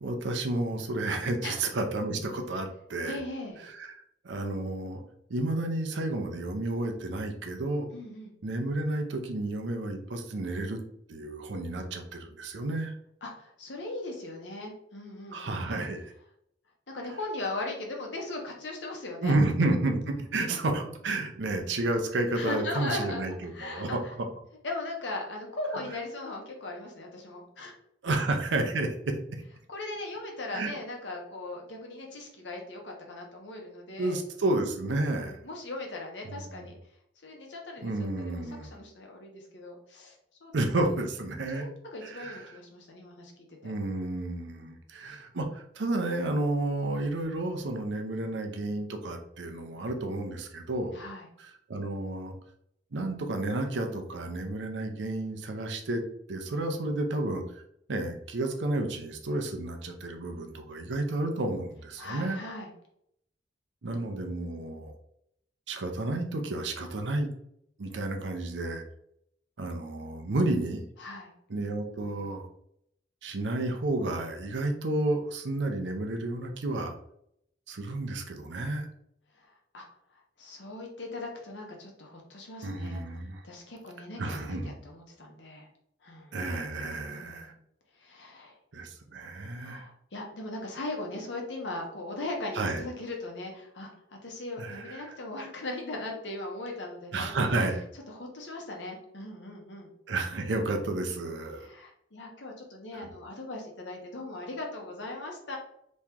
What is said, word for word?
私もそれ実は試したことあって、ええええ。あの、未だに最後まで読み終えてないけど、うんうん。眠れない時に読めば一発で寝れるっていう本になっちゃってるんですよね。あ、それいいですよね。うんうん。はい。なんかね、本には悪いけど、でもね、すごい活用してますよね。そう。ね、違う使い方かもしれないけど。でもなんか、あの、候補になりそうな本結構ありますね、私も。はい。これでね、読めたらね、なんかこう、逆にね、知識が得て良かったかなと思えるのう、で、そうですね。もし読めたらね、確かに。それで寝ちゃったらう寝ちゃったで、ま、作ん。者の人には悪いですけど、そういうのそうですね。そんなが一番いいような気がしましたね、今話聞いてうーて。ん。ま、ただね、あの、いろいろその眠れない原因とかっていうのもあると思うんですけど、はい。あの、なんとか寝なきゃとか、眠れない原因探してって、それはそれで多分、ね、気が付かないうちにストレスになっちゃってる部分とか意外とあると思うんですよね。はいはい。なのでもう、仕方ない時は仕方ないみたいな感じで、あの、無理にはい。寝ようとしない方が意外とすんなり眠れるような気はするんですけどね。あ、そう言っていただくとなんかちょっとほっとしまうーすね。ん。私結構寝なきゃ寝なきゃって思ってたんで。うん。ええええ。ですね。いや、でもなんか最後ね、そうやって今こう穏やかに言ってはい。いただけるとね、あ、私眠れなくても悪くないんだなって今思えたのでね、はい。ちょっとほっとしましたね。うんうんうん。良かったです。いや、今日はちょっとね、あの、アドバイスいただいてどうもありがとうございました。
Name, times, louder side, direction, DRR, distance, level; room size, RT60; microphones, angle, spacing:
voice 1, 0.0-3.2 3.7-5.0 5.3-7.9 8.4-10.8 11.1-12.9 15.3-16.1 19.2-24.0 28.0-29.2 30.5-30.7 34.0-35.4 36.3-36.5 37.8-38.7 40.5-41.7 42.0-42.5 43.6-51.0 51.4-52.4 52.9-56.0 56.3-57.6 57.9-62.4 63.8-64.9 65.7-67.3 67.8-68.8 69.6-70.8 71.5-72.5 73.2-77.0 77.7-78.9 82.6-83.4 84.2-84.7 86.3-87.5 88.7-89.9 92.5-92.8 94.6-95.2 97.1-97.8 100.1-101.7 102.9-103.1, right 2 dB, 75° right, 4 dB, 0.6 m, -31 dB
voice 2, 3.0-3.6 7.9-8.4 13.2-15.5 16.9-19.4 22.3-24.1 24.6-27.7 29.7-34.2 35.1-36.7 37.2-40.5 41.5-43.7 44.0-44.8 50.9-51.3 62.0-62.7 71.0-71.3 79.3-79.9 80.4-83.0 83.4-85.7 86.0-86.4 87.1-87.6 87.9-88.6 89.6-97.3 98.1-99.9 101.5-105.6, left 2 dB, 75° left, 1 dB, 1.0 m, -39 dB
3.1 x 2.9 x 3.6 m, 0.73 s
head